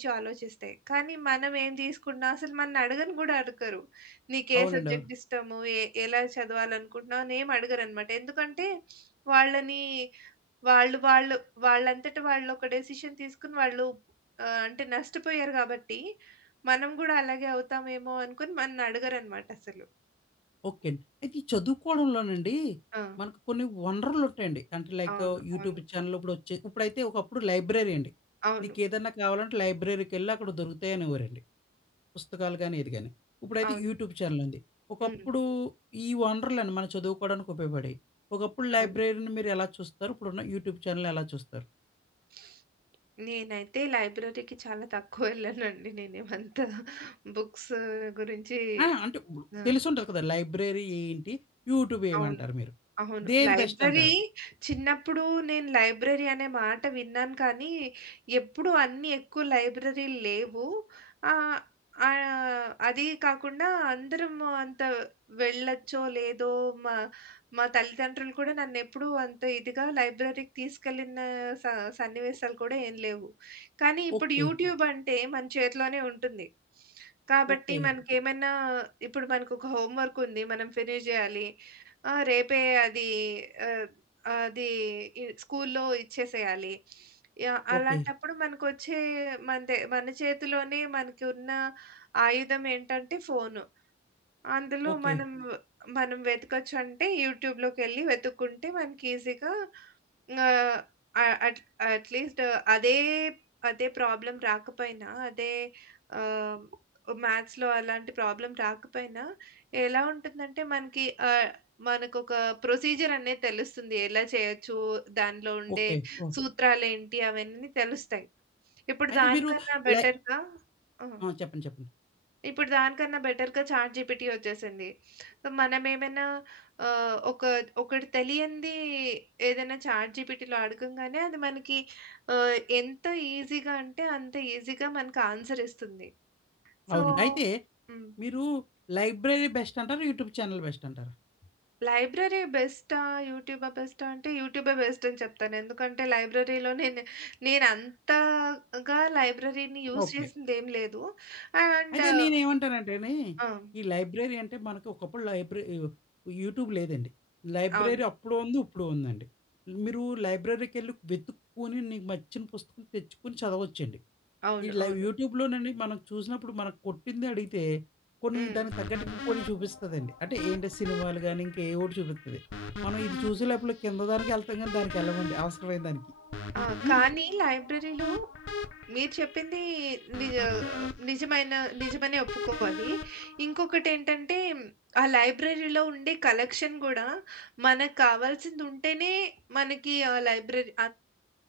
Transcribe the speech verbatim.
ఆలోచిస్తే. కానీ మనం ఏం తీసుకున్నా అసలు మనని అడగను గూడా అడగరు. నీకే అవునండి. అవును. సబ్జెక్ట్ ఇష్టము? ఎ ఎలా చదవాలనుకుంటున్నావు? అని ఏమి అడగరనమాట. ఎందుకంటే వాళ్ళని వాళ్ళు వాళ్ళు వాళ్ళంతట వాళ్ళు ఒక డెసిషన్ తీసుకొని వాళ్ళు ఆహ్, అంటే నష్టపోయారు గాబట్టి, మనం గూడా అలాగే అవుతామేమో అనుకుని మనని అడగరనమాట అసలు. ఓకే అండి. అయితే ఈ చదువుకోవడంలోనండి ఆ! మనకు కొన్ని వనరులుంటాయండి. అంటే లైక్ అవును. యూట్యూబ్ అవును. ఛానెల్ ఇప్పుడొచ్చే ఇప్పుడైతే ఒకప్పుడు లైబ్రరీ అండి. అవును. నీకేదన్నా కావాలంటే లైబ్రరీకెళ్ళి అక్కడ దొరుకుతాయనేవారండి. పుస్తకాలు గాని, ఏది గాని. ఇప్పుడైతే అవును. యూట్యూబ్ ఛానెల్ ఉంది. హ్మ్. ఒకప్పుడు ఈ వనరులండి మనం చదువుకోవడానికి ఉపయోగపడేయి. ఒకప్పుడు అవును. లైబ్రరీని మీరెలా చూస్తారు? ఇప్పుడున్న యూట్యూబ్ ఛానెల్‌ని ఎలా చూస్తారు? నేనైతే లైబ్రరీకి చాలా తక్కువ వెళ్ళానండి. నేనేమంత బుక్స్ గురించి ఆ! అంటే ఇప్పుడు ఆ! తెలిసుంటది కదా! లైబ్రరీ ఏంటి? యూట్యూబ్ అవును. ఏమంటారు మీరు? అవును. దేది బెస్ట్ లైబ్రరీ అంటారు? చిన్నప్పుడు నేను లైబ్రరీ అనే మాట విన్నాను కానీ, ఎప్పుడు అన్ని ఎక్కువ లైబ్రరీలు లేవు. ఆహ్, ఆహ్, అది కాకుండా అందరం అంత వెళ్ళొచ్చో లేదో మా మా తల్లిదండ్రులు కూడా నన్నెప్పుడూ అంత ఇదిగా లైబ్రరీకి తీసుకెళ్ళిన స సన్నివేశాలు కూడా ఏం లేవు. కానీ ఇప్పుడు ఓకే. యూట్యూబ్ అంటే మన చేతిలోనే ఉంటుంది. కాబట్టి ఓకే. మనకేమైనా ఇప్పుడు మనకొక హోమ్ వర్క్ ఉంది. మనం ఫినిష్ జేయాలి. ఆ! రేపే అది ఆహ్, అది ఇ స్కూల్లో ఇచ్చేసేయాలి. యాహ్! ఓకే. అలాంటప్పుడు మనకొచ్చే మనదే మన చేతిలోనే మనకి ఉన్న ఆయుధం ఏంటంటే ఫోను. అందులో ఓకే. మనం మనం వెతకొచ్చంటే యూట్యూబ్‌లోకెళ్ళి వెతుక్కుంటే మనకి ఈజీగా ఆహ్, అ అట్ అట్‌లీస్ట్ అదే అదే ప్రాబ్లమ్ రాకపోయినా అదే ఆహ్, మ్యాథ్స్‌లో అలాంటి ప్రాబ్లమ్ రాకపోయినా ఎలా ఉంటుందంటే మనకి ఆహ్, మనకొక ప్రొసీజర్ అనేది తెలుస్తుంది. ఎలా చేయొచ్చు, దానిలో ఉండే ఓకే. ఓహ్! సూత్రాలేంటి అవన్నీ తెలుస్తాయి. ఇప్పుడు అయితే మీరు దానికన్నా లై బెటర్‌గా ఆ! ఆ! చెప్పండి. చెప్పండి. ఇప్పుడు దానికన్నా బెటర్‌గా చాట్ జీపీటీ వచ్చేసింది. సో, మనమేమైనా ఆహ్, ఒక ఒకటి తెలియంది ఏదైనా చాట్ జీపీటీలో అడగంగానే అది మనకి ఆహ్, ఎంత ఈజీగా అంటే అంత ఈజీగా మనకు ఆన్సర్ ఇస్తుంది. సో అవునండి. అయితే హ్మ్. మీరు లైబ్రరీ బెస్ట్ అంటారా? యూట్యూబ్ ఛానెల్ బెస్ట్ అంటారా? లైబ్రరీ బెస్టా? యూట్యూబా బెస్టా? అంటే యూట్యూబే బెస్ట్ అని చెప్తాను. ఎందుకంటే లైబ్రరీలో నేను నేనంతగా లైబ్రరీని యూజ్ ఓకే. చేసిందేం లేదు. అండ్ అయితే నేనేమంటానంటేని, ఆ! ఈ లైబ్రరీ అంటే మనకి ఒకప్పుడు లైబ్రరీ యూట్యూబ్ లేదండి. లైబ్రరీ అవును. అప్పుడు ఉంది, ఇప్పుడు ఉందండి. మీరు లైబ్రరీకెళ్ళి వెతుక్కొని నీకు నచ్చిన పుస్తకం తెచ్చుకొని చదవచ్చండి. ఈ అవును. లైవ్ అవును. యూట్యూబ్‌లోనండి మనం చూసినప్పుడు మనకు కొట్టింది అడిగితే, కొన్ని హ్మ్. దానికి తగ్గట్టుగా కొన్ని చూపిస్తదండి. అంటే ఏంటి సినిమాలు గాని, ఇంకా ఏవోటి చూపిత్తది. మనం ఇది చూసే లోపల కింద దానికెళ్తాం గానీ, దానికెళ్ళమండి అవసరమైన దానికి. ఆ! కానీ లైబ్రరీలో మీరు చెప్పింది నిజ నిజమైన నిజమనే ఒప్పుకోవాలి. ఇంకొకటేంటంటే ఆ లైబ్రరీలో ఉండే కలెక్షన్ గూడా మనకు కావాల్సింది ఉంటేనే మనకి ఆ లైబ్రరీ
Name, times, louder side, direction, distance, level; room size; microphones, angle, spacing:
voice 1, 0.0-10.3 10.6-14.0 14.4-16.1 16.6-19.4 19.7-19.8 22.9-23.2 25.1-25.8 28.4-28.7 33.6-33.9 35.0-35.2 38.7-38.9 42.4-42.5 43.2-48.9 49.5-49.7 52.1-52.4 53.0-61.6 61.9-76.5 77.0-83.9 84.2-87.1 87.4-93.6 94.4-95.6 95.8-99.9 100.3-100.8 101.1-103.4 103.6-106.7 107.1-118.3 118.9-120.5 121.0-121.2 122.4-136.1 136.9-137.4 137.9-138.1 141.8-152.3 153.4-153.7 157.7-158.0 164.4-165.1 168.3-168.7 173.3-173.4 176.5-178.3 178.9-190.9, right 5 dB, 50° right, 0.6 m, -30 dB
voice 2, 4.5-5.0 20.6-22.8 23.2-28.1 28.6-31.4 32.2-33.1 33.4-34.6 35.0-38.0 38.3-41.6 48.8-51.4 51.7-52.7 53.2-54.1 74.1-74.5 77.7-77.9 87.7-88.0 94.9-95.2 115.7-116.3 119.1-119.5 119.9-120.0 121.2-121.7 136.9-137.6 138.2-138.6 138.9-141.1 149.9-150.3 151.9-153.4 153.7-155.9 156.3-157.1 157.4-159.3 159.7-161.2 161.6-162.6 162.9-164.0 164.6-167.8 168.2-172.4 172.8-176.0 176.8-177.0, left 3 dB, 30° left, 0.4 m, -31 dB
sound 1, 168.7-184.0, left 4 dB, 80° left, 0.5 m, -39 dB
5.7 x 2.0 x 4.2 m
head